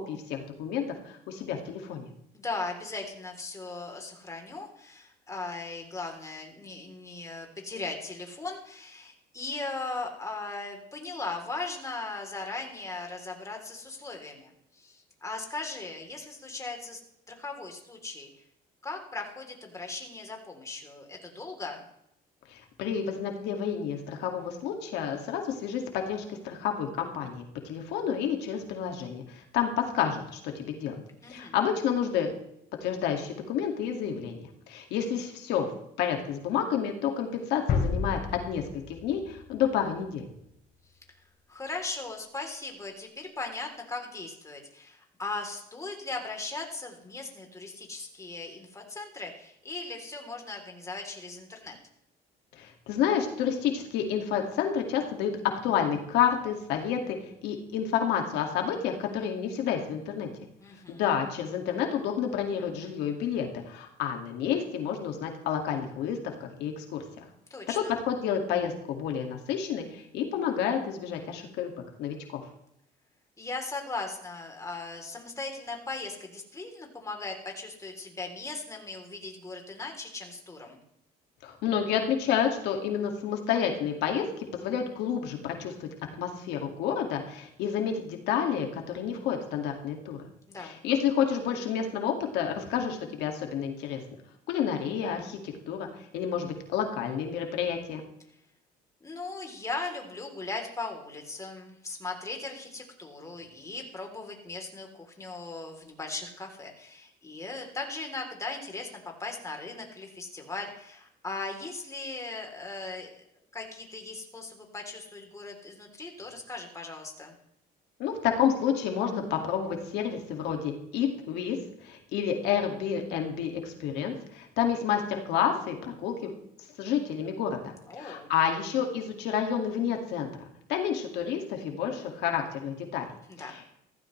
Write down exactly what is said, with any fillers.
копии всех документов у себя в телефоне. Да, обязательно все сохраню. А, и главное не не потерять телефон. И, э, а, поняла, важно заранее разобраться с условиями. А скажи, если случается страховой случай, как проходит обращение за помощью? Это долго? При возникновении страхового случая сразу свяжись с поддержкой страховой компании по телефону или через приложение. Там подскажут, что тебе делать. Мгм. Обычно нужны подтверждающие документы и заявления. Если все в порядке с бумагами, то компенсация занимает от нескольких дней до пары недель. Хорошо, спасибо. Теперь понятно, как действовать. А стоит ли обращаться в местные туристические инфоцентры или все можно организовать через интернет? Ты знаешь, туристические инфоцентры часто дают актуальные карты, советы и информацию о событиях, которые не всегда есть в интернете. Мгм. Да, через интернет удобно бронировать жилье и билеты, а на месте можно узнать о локальных выставках и экскурсиях. Такой Точно. подход делает поездку более насыщенной и помогает избежать ошибок новичков. Я согласна. А, Самостоятельная поездка действительно помогает почувствовать себя местным и увидеть город иначе, чем с туром. Многие отмечают, что именно самостоятельные поездки позволяют глубже прочувствовать атмосферу города и заметить детали, которые не входят в стандартные туры. Да. Если хочешь больше местного опыта, расскажи, что тебе особенно интересно. Кулинария, архитектура или, может быть, локальные мероприятия. Ну, я люблю гулять по улицам, смотреть архитектуру и пробовать местную кухню в небольших кафе. И э, также иногда интересно попасть на рынок или фестиваль. А если э, какие-то есть способы почувствовать город изнутри, то расскажи, пожалуйста. Ну, в таком случае можно попробовать сервисы вроде Eat With или Airbnb Experience. Там есть мастер-классы и прогулки с жителями города. О, А еще изучи районы вне центра. Там меньше туристов и больше характерных деталей. да.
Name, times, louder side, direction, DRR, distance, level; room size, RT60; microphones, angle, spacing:
voice 1, 0.0-2.1 22.5-31.0 31.3-32.3 32.8-35.7 36.0-38.2 38.5-40.3 52.6-55.3 55.6-60.3 60.9-67.2 67.7-71.7 72.0-72.4 81.4-84.3 84.5-85.9 86.2-90.2 90.6-94.0 94.5-95.9 96.1-98.0 118.0-121.6 121.8-126.3 126.8-130.3 130.7-133.1 133.4-133.7, left 8 dB, 85° left, 3 dB, 2.1 m, -30 dB
voice 2, 2.3-17.0 17.3-18.3 18.8-21.8 31.2-31.5 41.5-51.8 60.6-61.2 67.5-67.9 73.4-80.8 90.5-90.8 99.0-113.2 113.5-117.3 127.9-128.3 133.3-133.6, left 3 dB, 20° left, 2 dB, 3.3 m, -38 dB
sound 1, 37.7-39.6, left 5 dB, 60° left, 3.2 m, -30 dB
15.5 x 14.5 x 3.2 m, 0.77 s
cardioid pair, 110°, 17 cm